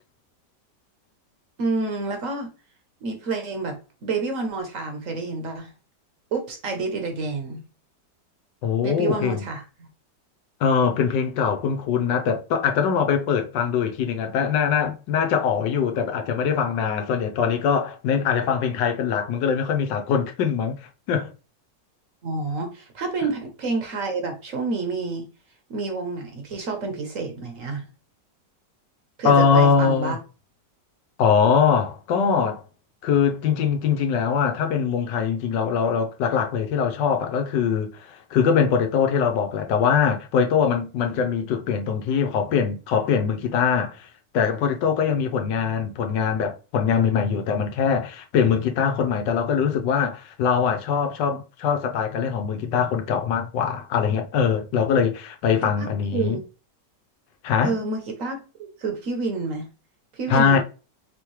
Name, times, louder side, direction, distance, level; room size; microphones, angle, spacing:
voice 1, 1.6-2.5 3.0-5.7 6.3-7.6 8.8-9.9 22.2-25.2 25.7-27.9 29.2-30.2 55.6-55.9 56.1-56.4 57.6-59.7 60.1-60.6, right 3 dB, 55° right, 1.1 m, -29 dB
voice 2, 8.6-9.4 10.6-20.8 21.1-21.3 29.2-30.2 31.2-32.6 33.0-44.1 44.3-56.4 57.4-57.8 60.3-60.6, left 6 dB, 85° left, 1.3 m, -22 dB
4.4 x 3.4 x 3.1 m
omnidirectional pair, 1.9 m